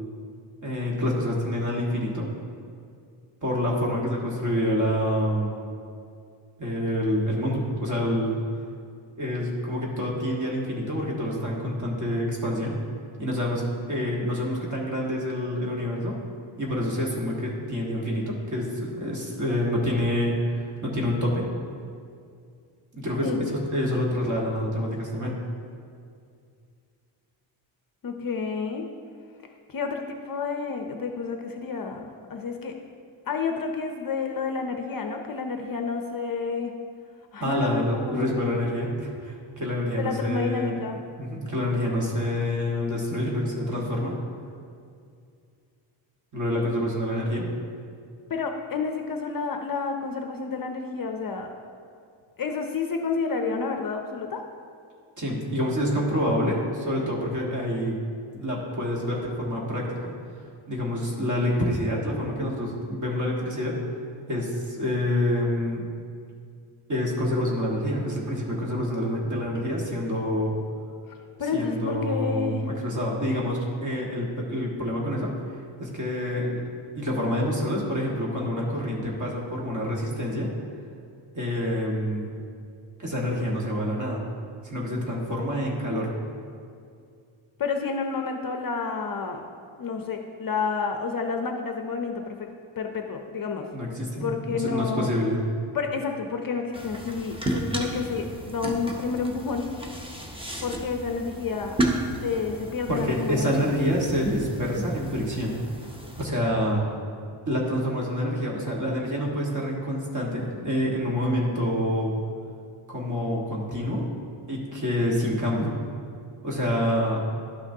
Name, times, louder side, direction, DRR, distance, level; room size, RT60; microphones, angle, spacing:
voice 1, 0.6-2.3 3.4-5.5 6.6-8.4 9.2-12.8 13.2-13.6 13.9-16.2 16.6-21.4 22.9-25.4 37.4-40.8 41.2-44.1 46.3-47.5 55.2-58.0 58.3-60.1 60.7-63.8 64.3-65.8 66.9-70.6 71.5-75.3 75.8-76.6 76.9-80.5 81.3-82.4 83.0-84.2 84.6-86.1 93.7-95.5 102.9-105.5 105.8-105.9 106.2-106.8 107.5-112.1 112.9-114.0 114.5-115.8 116.4-117.2, equal, 35° right, -3 dB, 1.5 m, -27 dB
voice 2, 28.0-28.9 29.7-32.7 33.3-36.8 37.3-38.6 40.0-41.0 48.3-51.5 52.4-54.4 71.4-72.7 87.6-89.4 89.8-93.7 94.2-95.1 95.7-99.7 100.6-101.8 102.2-103.7, left 5 dB, 45° left, 4 dB, 0.5 m, -30 dB
sound 1, 96.7-106.3, right 1 dB, 10° right, 0.7 m, -33 dB
12.0 x 6.1 x 2.7 m, 2.4 s
wide cardioid pair, 155°, 49 cm